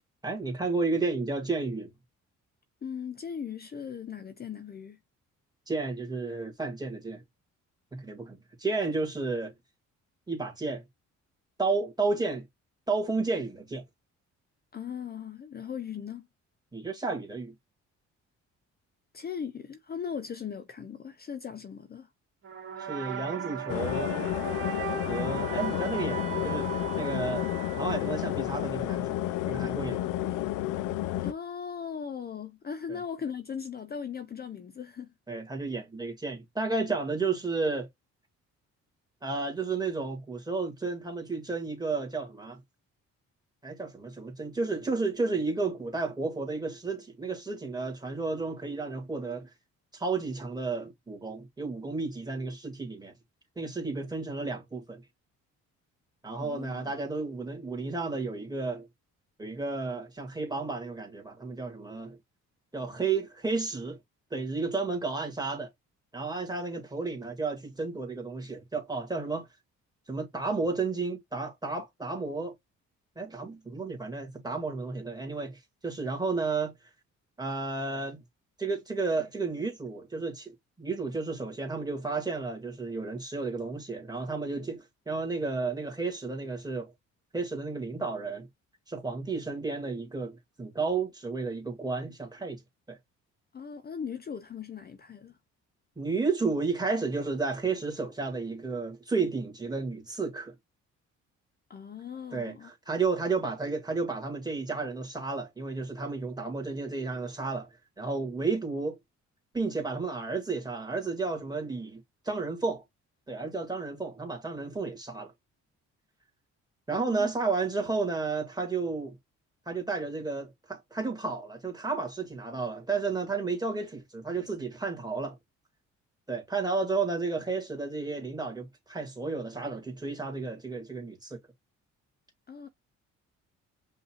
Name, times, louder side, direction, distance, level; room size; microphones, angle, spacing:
voice 1, 0.2-1.9 5.7-7.2 7.9-9.5 10.3-10.8 11.6-12.4 12.9-13.8 16.7-17.5 22.9-24.3 25.1-27.5 27.8-29.1 29.4-30.1 32.9-33.0 35.3-37.9 39.2-42.6 43.6-49.5 49.9-53.1 53.6-55.0 56.2-58.9 59.4-62.2 62.7-64.0 64.3-65.7 66.1-69.5 70.1-72.5 73.2-76.7 77.4-78.2 78.6-86.9 87.3-88.5 88.9-92.6 92.9-93.0 96.0-100.5 102.3-107.7 108.0-109.0 109.5-112.8 113.3-115.3 116.9-119.2 119.7-125.4 126.3-131.4, right 4 dB, 15° right, 1.9 m, -32 dB
voice 2, 2.8-5.0 14.7-16.3 19.1-22.1 31.2-35.1 56.4-56.9 93.5-95.4 101.7-102.7 117.1-117.3 132.5-132.7, left 7 dB, 30° left, 0.6 m, -38 dB
sound 1, 22.4-28.8, right 9 dB, 45° right, 2.1 m, -38 dB
sound 2, 23.7-31.3, left 14 dB, 85° left, 0.5 m, -31 dB
5.4 x 2.6 x 2.9 m
cardioid pair, 90°, 30 cm